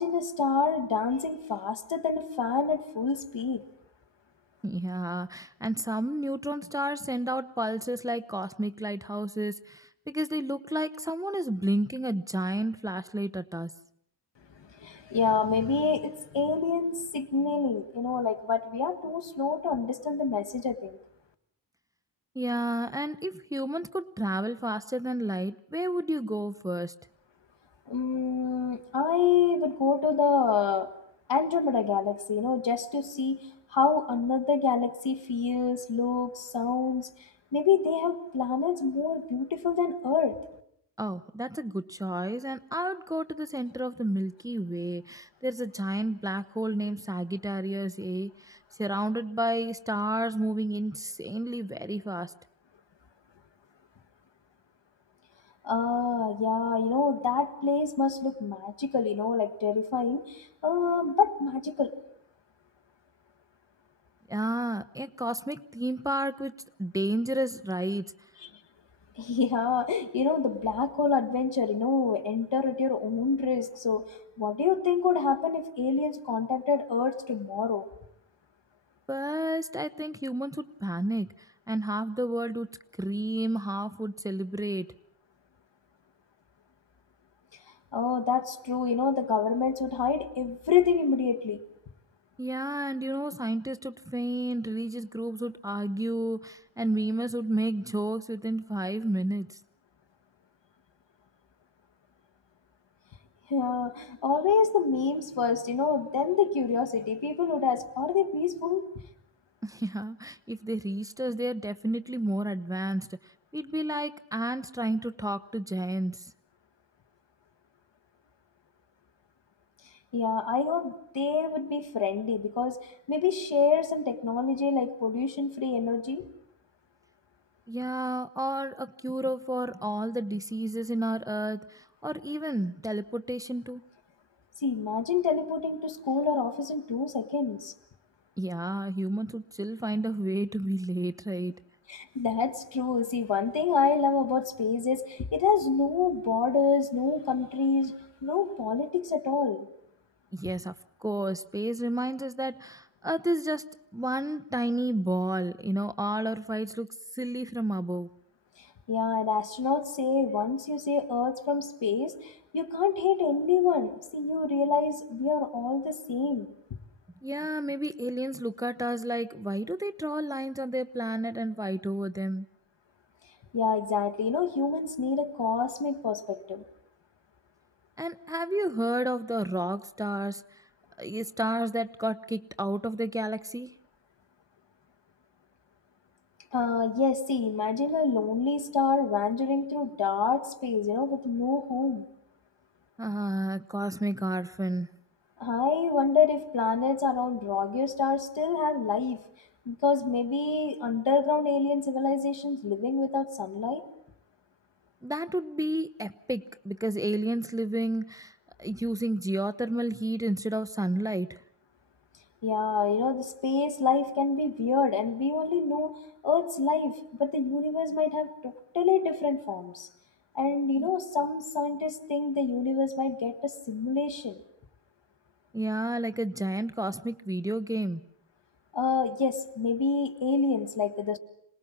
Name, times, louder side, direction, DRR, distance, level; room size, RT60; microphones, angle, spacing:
voice 1, 0.0-3.6 14.8-21.0 27.9-30.9 31.3-33.4 33.7-37.1 37.5-40.4 55.6-61.9 69.2-74.1 74.4-77.8 87.9-91.6 103.5-108.8 120.1-122.8 123.1-126.2 134.6-137.7 141.9-147.9 148.2-149.7 158.9-166.5 173.5-176.6 186.5-192.0 195.4-199.2 199.7-203.8 212.4-215.9 216.2-219.9 220.4-224.4 228.7-231.2, left 5 dB, 85° left, 9 dB, 1.7 m, -27 dB
voice 2, 4.6-13.7 22.3-26.9 41.0-52.3 64.3-66.5 66.8-68.1 79.1-84.9 92.4-99.6 109.6-116.2 127.7-133.8 138.4-141.6 150.3-150.7 151.0-153.7 153.9-156.9 157.2-158.1 167.2-172.5 178.0-180.6 181.0-183.7 193.0-194.9 205.0-208.3 208.6-211.4 220.8-220.9 225.5-228.0, right 1 dB, 10° right, 12 dB, 0.9 m, -31 dB
27.0 x 19.5 x 7.3 m, 0.71 s
wide cardioid pair, 100°, 42 cm